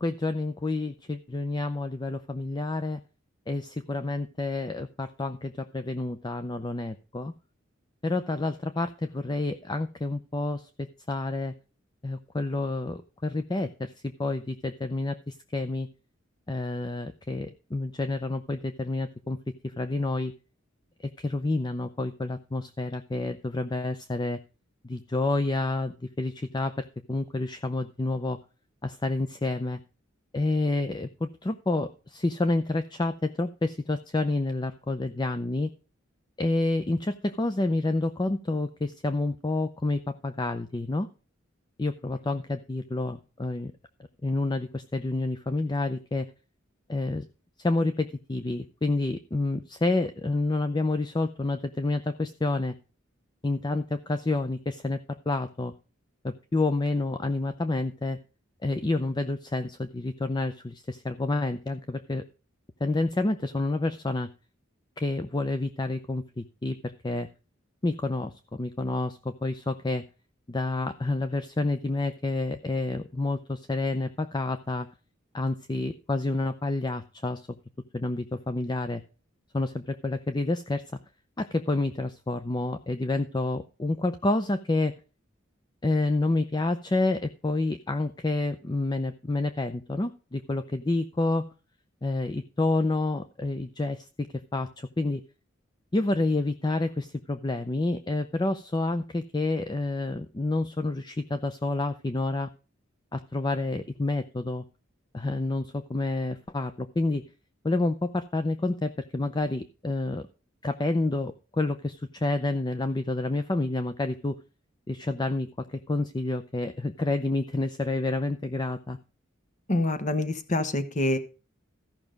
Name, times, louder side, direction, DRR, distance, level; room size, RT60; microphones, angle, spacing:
voice 1, 0.0-3.0 3.5-7.3 8.0-10.7 11.1-11.5 12.0-13.9 14.2-15.9 16.5-19.4 19.6-20.3 21.0-24.4 24.8-28.4 28.8-29.8 30.3-35.7 36.4-41.1 41.8-43.7 44.2-46.3 46.9-47.3 47.6-52.7 53.4-55.0 55.3-55.7 56.2-58.2 58.6-62.2 62.8-64.3 65.0-67.3 67.8-70.0 70.5-74.9 75.3-77.4 77.9-79.0 79.5-80.8 81.4-85.0 85.8-91.5 92.0-94.3 94.5-95.2 95.9-102.5 103.1-104.6 105.1-107.2 107.6-110.3 110.6-114.4 114.9-119.0, left 2 dB, 20° left, 9 dB, 0.5 m, -29 dB
voice 2, 119.7-121.2, left 1 dB, 40° left, 10 dB, 1.2 m, -26 dB
14.5 x 6.0 x 5.1 m, 0.34 s
head